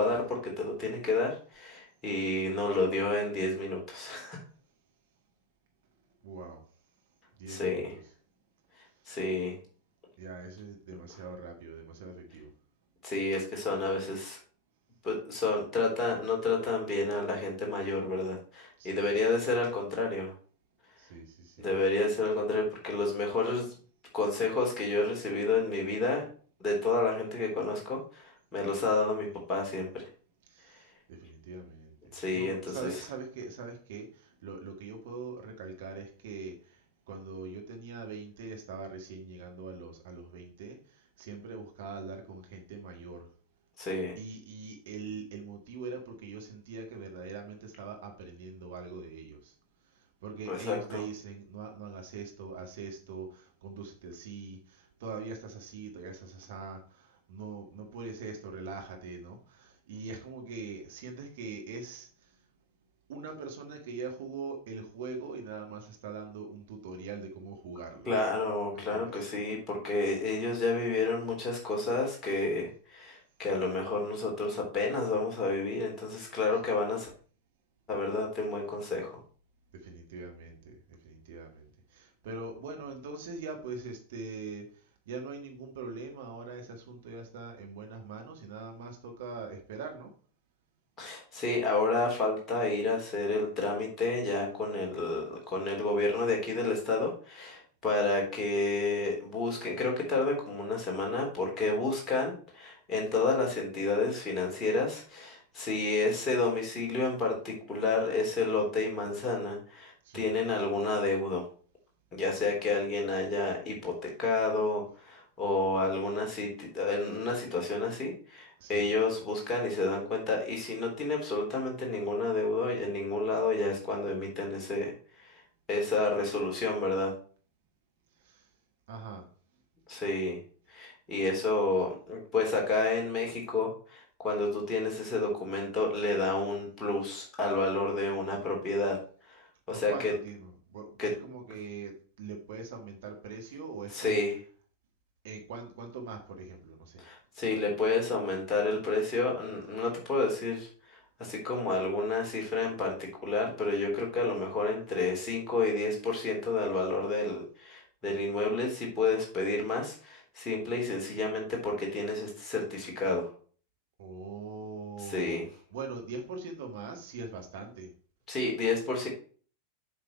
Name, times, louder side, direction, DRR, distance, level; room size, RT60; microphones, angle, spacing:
voice 1, 0.0-4.4 7.5-7.9 9.1-9.6 13.0-14.4 15.0-20.3 21.6-23.7 24.1-26.2 26.6-30.1 32.1-33.0 43.8-44.2 50.5-51.0 68.1-77.1 77.9-79.1 91.0-111.4 112.1-124.9 125.2-125.3 125.7-127.1 129.9-130.4 130.7-139.0 139.3-140.1 141.0-141.1 143.9-144.3 147.0-163.3 165.1-165.5 168.3-169.1, left 3 dB, 25° left, -1 dB, 3.7 m, -30 dB
voice 2, 6.2-6.6 7.4-8.0 10.2-12.5 18.8-19.1 21.0-21.7 30.5-43.3 44.2-49.5 50.2-62.3 63.1-68.1 68.7-69.2 79.7-90.1 110.0-110.3 118.6-118.8 128.2-128.5 128.9-129.3 139.7-144.2 145.2-147.0 164.0-165.4 165.7-167.9, right 4 dB, 55° right, 3 dB, 1.7 m, -42 dB
7.6 x 6.0 x 4.6 m, 0.42 s
figure-of-eight pair, 90°, 0 cm